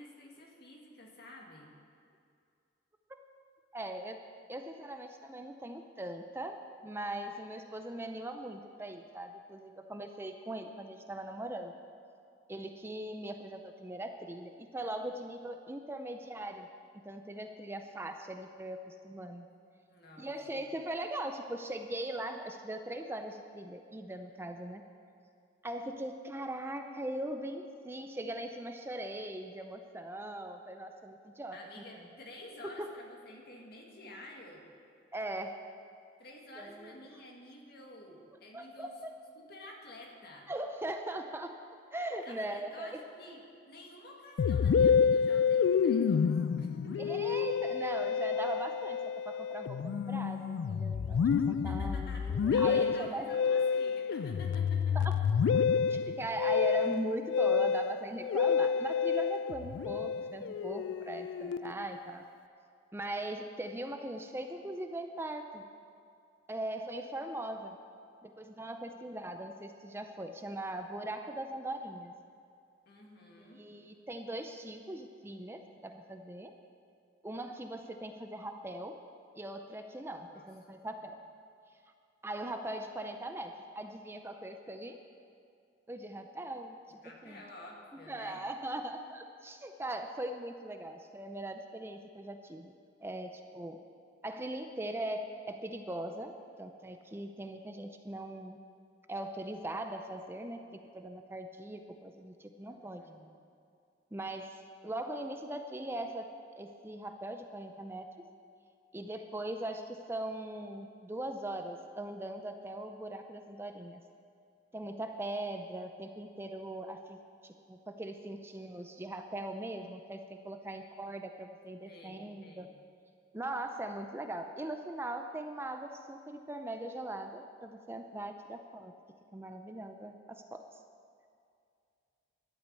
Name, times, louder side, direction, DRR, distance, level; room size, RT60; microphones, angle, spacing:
voice 1, 0.0-1.7 19.9-20.7 31.5-34.7 36.2-38.9 39.4-40.5 42.2-47.1 51.6-55.1 68.9-69.0 72.9-73.7 80.3-81.2 87.0-88.4 102.7-103.4 121.9-122.8, left 1 dB, 60° left, -1 dB, 2.2 m, -51 dB
voice 2, 3.7-4.2 4.5-11.7 12.5-16.7 17.0-19.5 20.2-24.8 25.6-31.6 32.6-32.9 35.1-35.6 36.6-36.9 38.5-39.1 40.5-41.6 41.9-43.0 47.1-49.0 49.3-53.3 54.9-55.1 55.9-62.2 62.9-65.6 66.5-67.8 68.2-72.1 73.5-76.5 77.2-79.0 79.4-81.2 82.2-85.0 85.9-87.4 87.9-92.7 93.0-93.8 94.2-96.3 96.6-98.6 99.1-100.6 100.9-103.0 104.1-106.3 106.6-108.1 108.9-114.0 114.7-122.7 123.3-128.9 129.3-130.6, right 1 dB, 15° right, 6 dB, 0.5 m, -40 dB
Musical instrument, 44.4-62.0, left 6 dB, 85° left, 0.3 m, -29 dB
12.0 x 8.4 x 8.3 m, 2.4 s
head